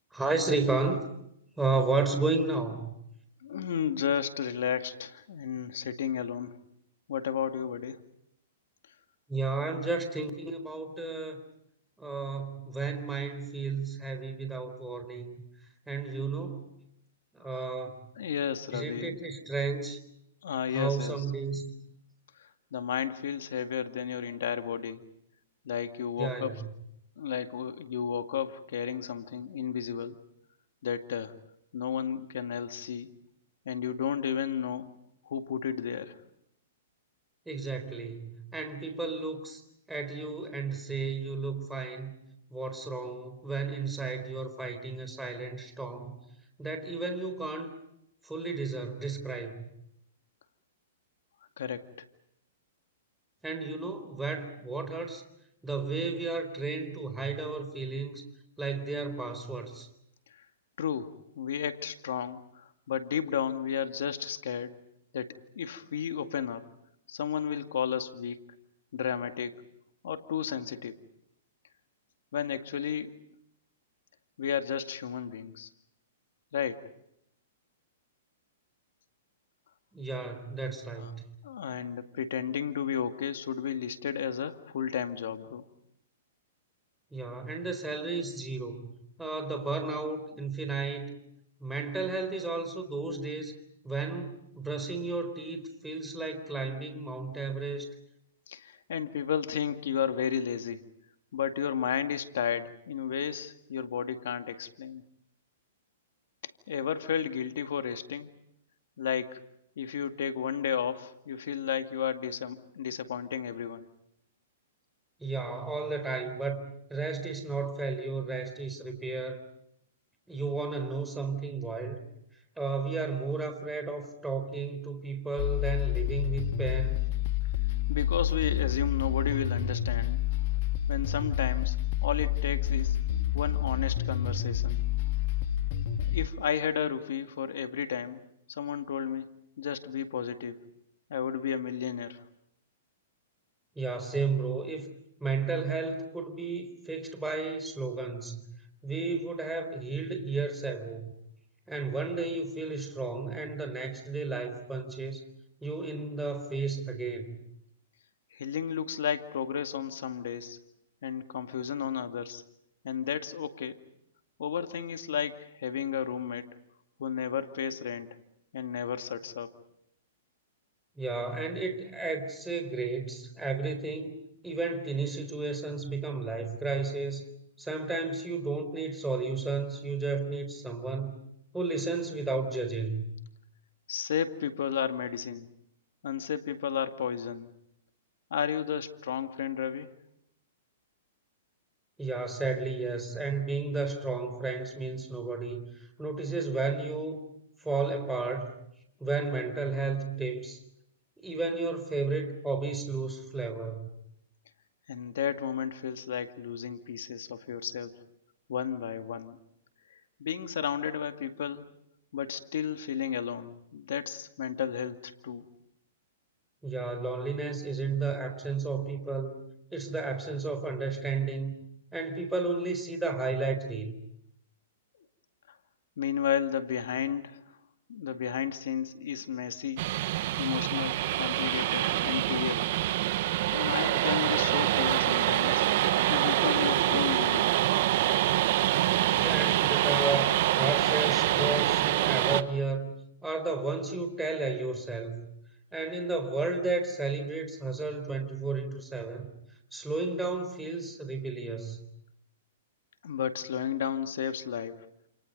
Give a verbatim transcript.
Hi Srikanth, uh, what's going now? Mm, Just relaxed and sitting alone. What about you, buddy? Yeah, I'm just thinking about uh, uh, when mind feels heavy without warning. And you know, uh, Yes, isn't Ravi. it strange Uh, how yes, some yes. days, The mind feels heavier than your entire body. Like you yeah, woke up, yeah, like w- you woke up carrying something invisible that uh, no one can else see, and you don't even know who put it there. exactly. And people looks at you and say you look fine. What's wrong? When inside you're fighting a silent storm that even you can't fully deserve, describe. Correct. And you know what, what hurts? The way we are trained to hide our feelings like they are passwords. True, we act strong, but deep down we are just scared that if we open up, someone will call us weak, dramatic, or too sensitive, when actually we are just human beings. Right? Yeah, that's right. And pretending to be okay should be listed as a full time job, bro. Yeah, and the salary is zero. Uh, the burnout, infinite. Mental health is also those days when brushing your teeth feels like climbing Mount Everest. And people think you are very lazy, but your mind is tired in ways your body can't explain. Ever felt guilty for resting? Like, if you take one day off, you feel like you are dis- disappointing everyone. Yeah, all the time. But rest is not failure, rest is repair. You want to know something wild? Uh, we are more afraid of talking to people than living with pain. Because we assume nobody will understand, when sometimes all it takes is one honest conversation. If I had a rupee for every time someone told me, just be positive, I would be a millionaire. Yeah, same bro. If mental health could be fixed by slogans, we would have healed years ago. And one day you feel strong, and the next day life punches you in the face again. Healing looks like progress on some days and confusion on others, and that's okay. Overthink is like having a roommate who never pays rent and never shuts up. Yeah, and it exaggerates everything. Even tiny situations become life crises. Sometimes you don't need solutions, you just need someone who listens without judging. Safe people are medicine, unsafe people are poison. Are you the strong friend, Ravi? Yeah, sadly, yes. And being the strong friends means nobody notices when you fall apart, when mental health tips, even your favorite hobbies lose flavor. And that moment feels like losing pieces of yourself one by one. Being surrounded by people but still feeling alone. That's mental health too. Yeah, loneliness isn't the absence of people, it's the absence of understanding, and people only see the highlight reel. Meanwhile, the behind the behind scenes is messy, emotional, complicated, and real. The mind can be so heavy sometimes you become your own villain. And the harshest words you ever hear are the ones you tell yourself. And in the world that celebrates hustle twenty-four into seven, slowing down feels rebellious. But slowing down saves life.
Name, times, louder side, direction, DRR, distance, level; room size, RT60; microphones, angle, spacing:
voice 1, 0.1-1.0 1.6-2.9 9.3-11.4 12.0-15.4 15.9-16.6 17.3-18.0 18.7-20.0 20.7-21.7 26.2-26.7 37.5-39.6 39.9-42.1 42.5-46.1 46.6-47.7 48.2-49.6 53.4-55.2 55.6-58.2 58.6-59.9 79.9-81.2 87.1-88.9 89.2-91.1 91.6-93.5 93.8-97.9 115.2-119.4 120.3-122.0 122.6-127.0 143.8-144.9 145.2-148.5 148.8-151.1 151.7-155.2 155.6-157.4 171.0-177.3 177.6-181.1 181.5-183.0 192.0-195.7 196.0-197.2 197.6-198.5 199.0-200.6 201.2-203.9 216.6-219.4 219.7-221.5 221.9-223.9 239.1-240.3 240.6-242.9 243.2-245.3 245.7-249.3 249.7-251.8, right 3 dB, 5° right, 5 dB, 4.0 m, -33 dB
voice 2, 3.4-6.6 7.1-8.0 17.4-17.7 18.2-19.2 20.4-21.2 22.4-25.0 25.6-26.6 27.2-30.2 30.8-31.4 31.7-33.1 33.7-34.9 35.2-36.2 51.6-51.9 60.3-60.4 60.8-64.7 65.1-66.7 67.1-68.4 68.9-69.5 70.0-70.9 72.3-73.1 74.4-75.7 76.5-76.9 81.0-81.1 81.4-85.6 98.5-100.8 101.3-105.0 106.7-108.3 109.0-109.4 109.8-113.9 127.9-130.2 130.9-133.0 133.3-134.8 136.0-138.2 138.5-140.7 141.1-142.2 158.3-160.6 161.0-162.4 162.8-163.8 164.4-166.5 167.0-168.1 168.5-169.5 183.9-185.5 186.0-187.5 188.3-189.9 204.9-208.0 208.5-209.4 210.2-211.7 212.1-215.5 226.0-227.6 227.9-229.8 230.4-232.7 233.5-235.7 236.1-237.5 253.0-254.8, left 8 dB, 70° left, 8 dB, 2.1 m, -33 dB
super chill vibes rock loop my guy, 125.4-136.3, left 12 dB, 55° left, 1.7 m, -29 dB
sound 1, 229.8-242.4, right 14 dB, 55° right, 1.2 m, -26 dB
29.0 x 28.0 x 5.4 m, 0.75 s
hypercardioid pair, 130°, 0 cm